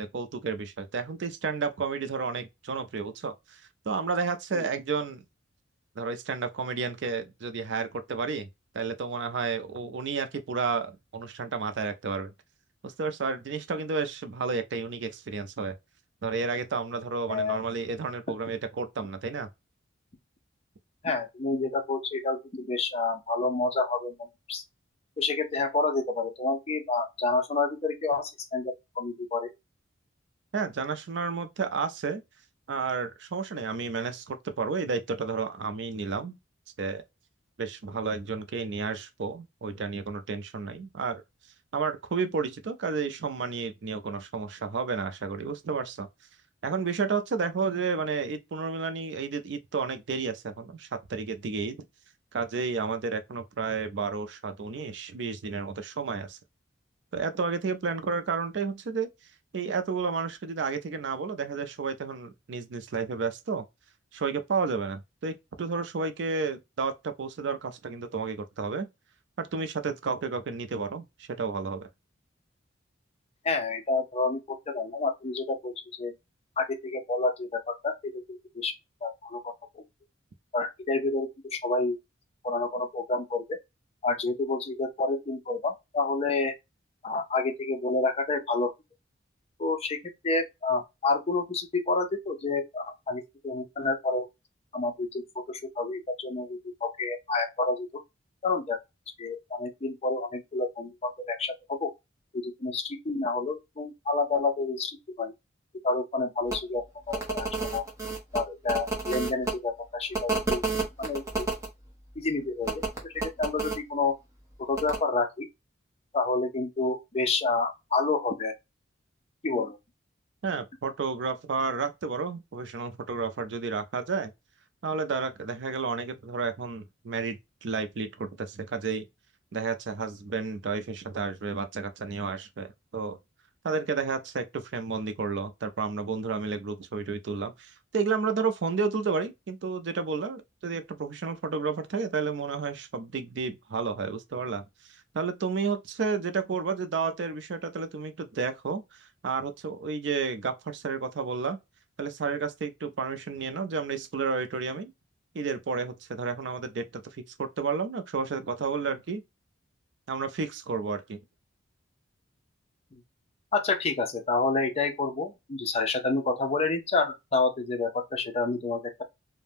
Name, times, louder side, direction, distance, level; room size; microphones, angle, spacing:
voice 1, 0.0-3.6 3.9-5.2 6.0-8.5 8.7-12.3 12.8-15.7 16.2-19.5 30.5-32.2 32.7-36.4 36.8-37.0 37.6-41.2 41.7-46.1 46.6-51.8 52.3-56.4 57.1-59.1 59.5-63.6 64.1-68.9 69.4-71.9 120.4-124.3 124.8-129.0 129.5-132.7 132.9-133.2 133.6-144.6 145.1-148.8 149.2-151.6 152.0-154.9 155.3-157.0 157.4-159.2 160.1-161.2, right 5 dB, 65° right, 0.4 m, -31 dB
voice 2, 21.0-24.1 24.5-24.6 25.2-29.5 73.4-76.1 76.6-78.7 79.0-79.8 80.5-82.0 82.4-83.6 84.0-86.5 87.0-88.7 89.6-90.0 90.2-94.3 94.7-98.0 98.4-98.8 99.2-101.9 102.3-105.3 105.8-107.8 108.3-110.6 111.0-111.5 112.2-114.2 114.6-115.5 116.1-118.5 119.4-119.8 163.5-169.0, left 3 dB, 35° left, 0.5 m, -29 dB
sound 1, 106.5-106.6 107.1-109.5 110.1-111.7 112.6-113.8 114.7-115.0, right 3 dB, 15° right, 0.7 m, -30 dB
2.6 x 2.1 x 3.2 m
head